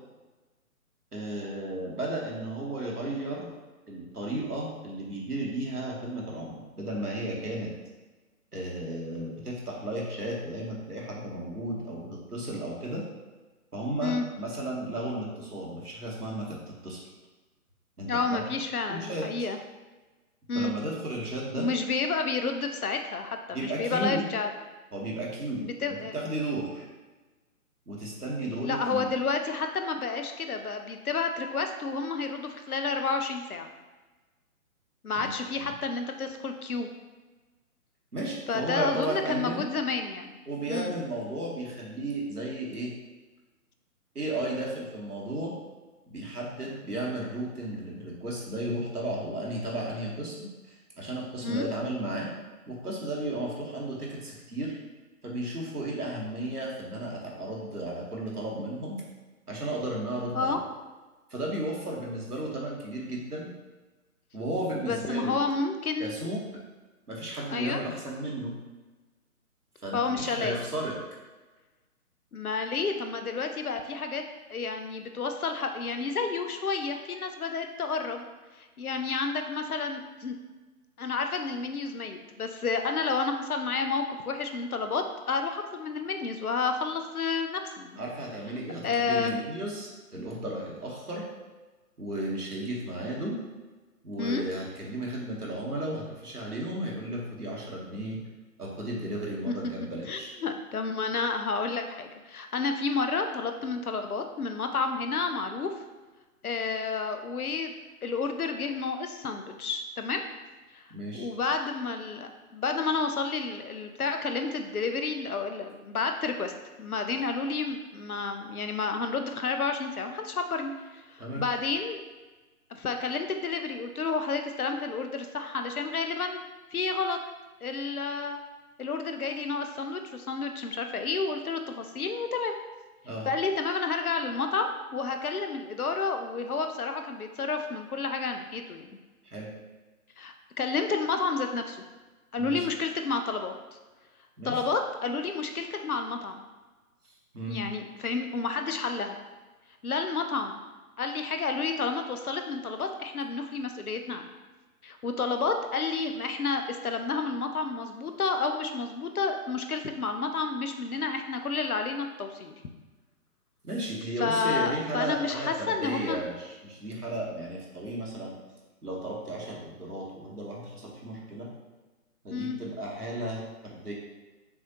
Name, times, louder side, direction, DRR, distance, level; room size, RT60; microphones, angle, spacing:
voice 1, 1.1-3.5 3.9-7.7 8.5-13.0 13.7-17.0 18.0-18.6 18.9-19.3 20.5-21.7 23.5-24.2 24.9-25.6 26.1-26.9 27.9-29.1 35.2-35.7 38.1-39.6 40.4-42.9 44.1-45.5 46.1-52.3 52.7-54.8 55.2-59.0 59.5-60.6 61.3-63.5 64.3-65.4 66.0-66.4 67.1-68.5 69.8-70.9 88.0-91.3 92.0-93.4 94.0-98.2 98.6-100.3 110.9-111.3 121.2-121.4 133.0-133.3 139.2-139.5 142.4-142.7 144.4-144.6 147.3-147.6 163.6-168.4 168.8-171.5 172.2-173.9, right 1 dB, 90° right, -3 dB, 1.5 m, -34 dB
voice 2, 18.1-19.6 20.5-20.7 21.6-24.5 25.6-26.2 28.6-33.7 35.0-36.9 38.5-40.4 40.7-40.9 51.4-51.7 60.3-60.6 64.8-66.1 67.5-67.8 69.9-70.6 72.3-74.2 74.5-78.2 78.6-80.4 81.0-88.0 88.8-89.4 94.2-94.4 99.5-99.6 100.1-105.7 106.4-107.7 108.0-110.2 110.7-110.8 111.1-116.5 116.8-122.0 122.7-126.4 126.7-127.2 127.6-128.4 128.8-132.6 133.3-138.9 140.2-141.8 142.3-143.5 144.4-146.4 147.5-149.2 149.8-150.6 151.0-154.3 154.8-162.5 164.2-166.2 172.3-172.6, left 4 dB, 75° left, 6 dB, 0.7 m, -30 dB
6.1 x 2.6 x 3.0 m, 1.2 s
figure-of-eight pair, 140°, 44 cm